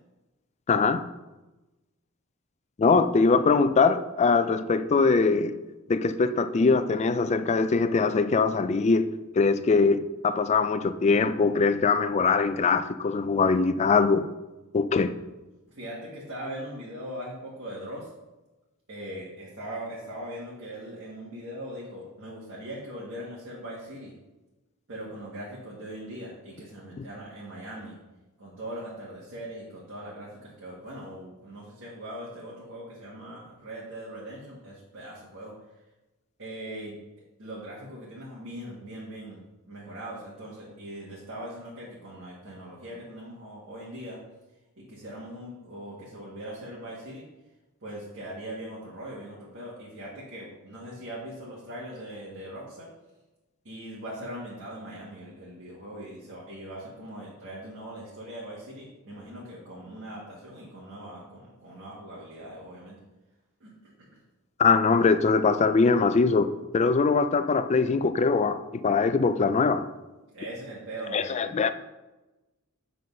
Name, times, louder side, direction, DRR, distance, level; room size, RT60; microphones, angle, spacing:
voice 1, 0.7-1.0 2.8-5.6 5.9-9.1 9.3-14.3 14.7-15.1 27.0-27.1 64.6-69.8 71.1-71.7, left 4 dB, 30° left, 11 dB, 0.3 m, -22 dB
voice 2, 15.7-18.1 18.9-24.1 24.9-27.9 28.4-35.6 36.4-37.0 37.4-39.4 39.7-44.2 44.8-47.2 47.8-52.9 53.6-63.0 63.6-63.7 70.3-71.5, right 1 dB, 55° right, -6 dB, 1.6 m, -40 dB
7.8 x 3.8 x 5.4 m, 1.1 s
head